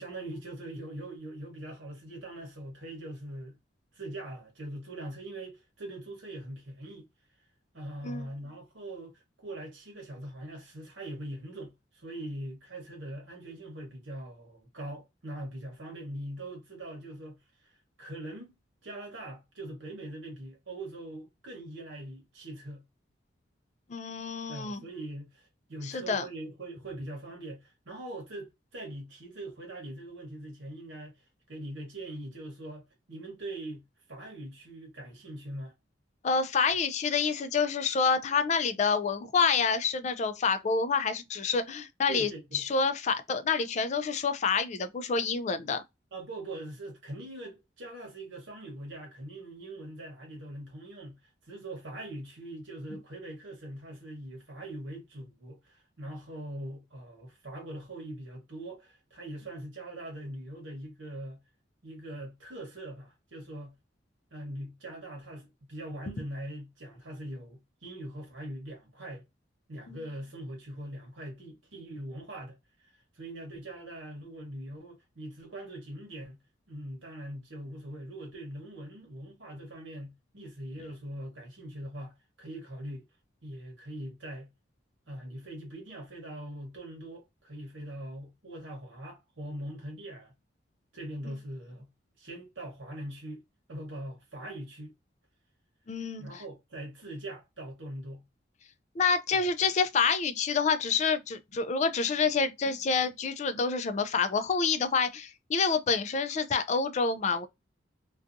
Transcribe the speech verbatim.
相当于就是有有有有比较好的司机，当然首推就是自驾了，就是租辆车，因为这边租车也很便宜啊、呃嗯，然后过来七个小时，好像时差也不严重，所以开车的安全性会比较高，那比较方便。你都知道，就是说，可能加拿大就是北美这边比欧洲更依赖于汽车，呃，所嗯，以有车是的，会会会比较方便。然后这在你提这个回答你这个问题之前，应该给你一个建议，就是说你们对法语区感兴趣吗？呃，法语区的意思就是说，它那里的文化呀，是那种法国文化，还是只是那里对对对。说法都那里全都是说法语的，不说英文的？啊，不不是肯定，因为加拿大是一个双语国家，肯定英文在哪里都能通用。只是说法语区就是魁北克省，它是以法语为主，然后呃法国的后裔比较多，它也算是加拿大的旅游的一个一个特色吧。就是说，呃，旅加拿大它是比较完整来讲，它是有英语和法语两块两个生活区或两块地地域文化的。所以呢，对加拿大如果旅游你只关注景点，嗯，当然就无所谓。如果对人文文化这方面历史也有所感兴趣的话，可以考虑，也可以在啊、你飞机不一定要飞到多伦多，可以飞到渥太华或蒙特利尔，这边都是先到华人区，啊不不法语区，嗯，然后再自驾到多伦多。那就是这些法语区的话，只是只只如果只是这些这些居住的都是什么法国后裔的话，因为我本身是在欧洲嘛，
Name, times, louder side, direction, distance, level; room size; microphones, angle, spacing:
voice 1, 0.0-3.6 3.9-7.1 7.7-17.7 18.0-18.5 18.8-22.8 24.5-31.2 31.5-35.7 42.1-42.6 46.1-51.2 51.5-61.4 61.8-63.7 64.3-69.2 69.7-72.6 72.8-76.4 76.7-83.1 83.4-84.5 85.1-90.3 90.9-91.9 92.2-93.4 93.7-94.9 96.2-98.2, right 1 dB, 80° right, 1.0 m, -42 dB
voice 2, 23.9-24.8 25.9-26.2 36.2-42.3 42.5-45.8 69.9-70.0 95.9-96.4 99.0-107.5, left 5 dB, 40° left, 0.3 m, -28 dB
2.6 x 2.3 x 2.5 m
head